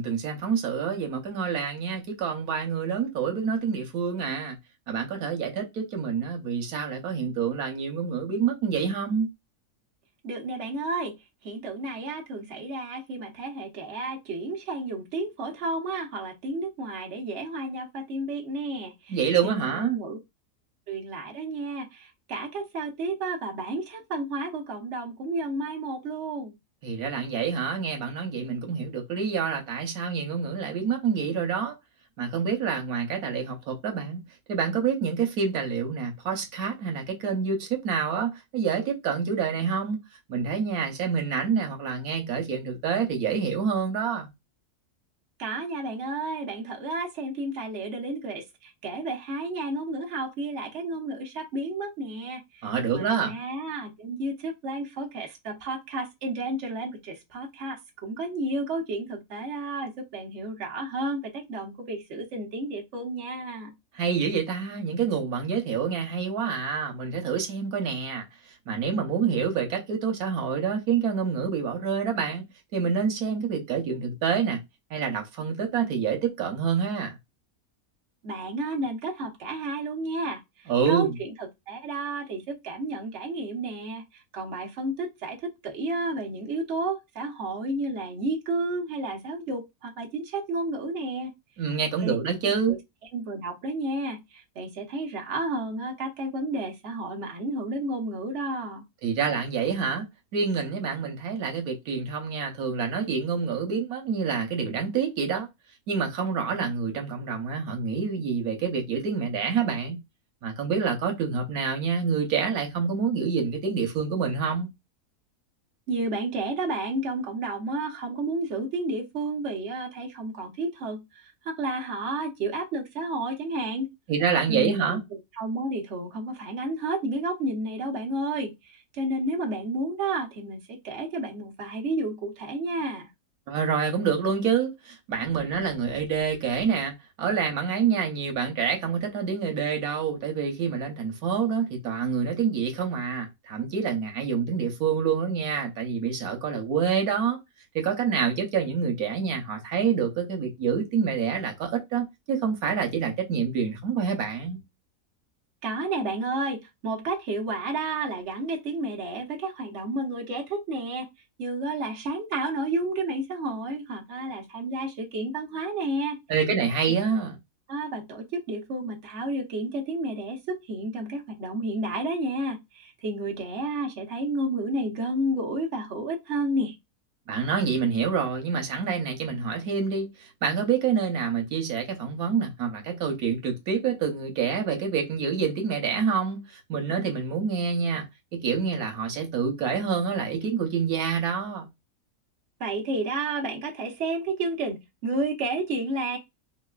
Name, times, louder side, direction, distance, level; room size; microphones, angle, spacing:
voice 1, 0.0-4.6 4.9-9.3 19.1-20.0 26.8-31.7 32.2-34.2 34.5-40.0 40.3-44.3 52.6-53.4 63.9-68.3 68.7-74.6 74.9-77.2 80.7-81.1 91.6-92.8 99.0-100.0 100.3-105.5 105.9-110.0 110.4-114.7 124.1-125.0 133.5-147.4 147.7-154.6 166.3-167.4 177.3-188.0 188.3-191.7, right 6 dB, 90° right, 1.2 m, -27 dB
voice 2, 10.2-11.2 11.4-20.2 20.9-26.5 45.4-63.7 78.2-80.4 80.9-91.3 92.0-92.2 92.5-92.8 93.1-98.8 115.9-123.9 124.5-125.0 125.4-133.1 155.6-161.1 161.4-166.2 167.7-176.7 192.6-196.2, right 2 dB, 55° right, 1.1 m, -31 dB
4.0 x 2.2 x 2.3 m
omnidirectional pair, 1.5 m